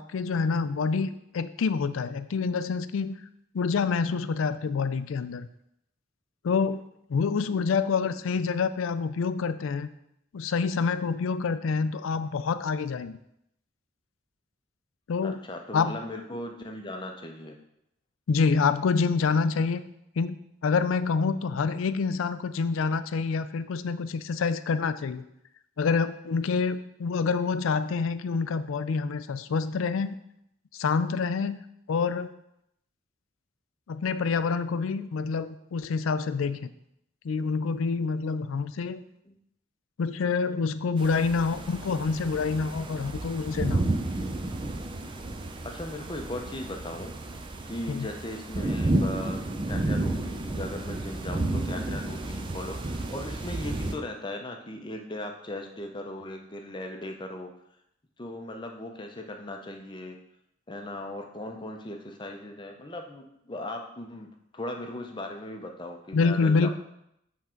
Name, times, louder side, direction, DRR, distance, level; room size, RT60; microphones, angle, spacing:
voice 1, 0.0-3.2 3.5-5.5 6.4-6.8 7.1-9.9 10.3-13.2 15.1-15.4 15.7-16.0 18.3-19.8 20.2-20.4 20.6-25.2 25.8-30.1 30.7-31.6 31.9-32.3 33.9-36.7 37.2-39.0 40.0-43.9 47.9-48.1 66.1-66.7, left 5 dB, 85° left, 13 dB, 0.4 m, -27 dB
voice 2, 15.2-17.6 39.3-39.4 45.6-47.1 47.7-49.4 49.7-57.5 58.2-60.2 60.7-66.7, left 1 dB, 25° left, 3 dB, 0.6 m, -38 dB
sound 1, 41.0-53.9, right 2 dB, 25° right, 0.4 m, -31 dB
8.1 x 3.7 x 4.4 m, 0.79 s
head